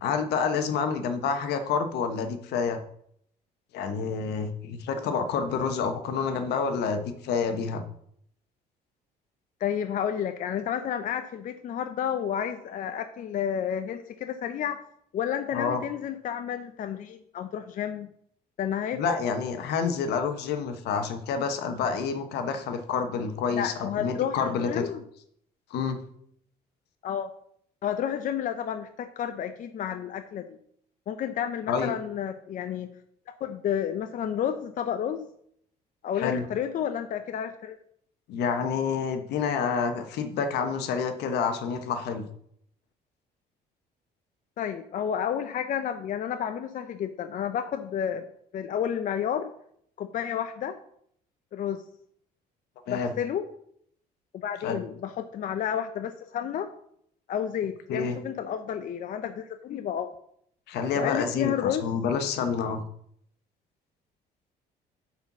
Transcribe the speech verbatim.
هل بقى لازم اعمل جنبها حاجه كارب ولا دي كفايه؟ يعني محتاج طبق كارب رز او مكرونه جنبها ولا دي كفايه بيها؟ طيب هقول لك، يعني انت مثلا قاعد في البيت النهارده وعايز آه، اكل هيلثي كده سريع، ولا انت ناوي اه. تنزل تعمل تمرين او تروح جيم؟ ده انا لا هيفرق. يعني هنزل اروح جيم، فعشان كده بسأل بقى ايه ممكن ادخل الكارب الكويس لا او لو كميه هتروح الكارب اللي تدخل. الجيم، امم. اه لو هتروح الجيم لا طبعا محتاج كارب اكيد مع الاكله دي. ممكن تعمل طيب. مثلا آه، يعني تاخد آه، مثلا رز، طبق رز. اقول لك حلو. طريقته ولا انت اكيد عارف طريقته؟ يعني ادينا فيدباك عنه سريع كده عشان يطلع حلو. طيب هو اول حاجه انا يعني انا بعمله سهل جدا. انا باخد آه، بالاول المعيار كوبايه واحده رز، تمام. بغسله، حلو. وبعدين بحط معلقه واحده بس سمنه او زيت، يعني اوكي. شوف انت الافضل ايه. لو عندك زيت زيتون يبقى اه. خليها بقى واقلب فيها زيت عشان الرز. بلاش سمنة. اه.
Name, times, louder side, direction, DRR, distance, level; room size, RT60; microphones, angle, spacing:
voice 1, 0.0-2.8 3.7-7.8 15.5-15.8 18.9-24.9 25.7-26.0 31.7-31.9 36.2-36.4 38.3-42.3 52.9-53.1 54.6-54.8 57.9-58.2 60.7-62.8, left 5 dB, 75° left, 8 dB, 1.1 m, -28 dB
voice 2, 9.6-14.8 15.1-18.1 18.6-19.2 23.5-25.0 27.0-27.3 27.8-30.6 31.1-32.9 33.3-35.3 36.0-37.8 44.6-48.2 48.5-49.5 50.0-50.8 51.5-51.8 52.9-53.4 54.3-56.7 57.3-60.1 60.9-61.8, left 9 dB, 50° left, 8 dB, 0.6 m, -31 dB
8.0 x 4.4 x 6.0 m, 0.68 s
cardioid pair, 110°, 17 cm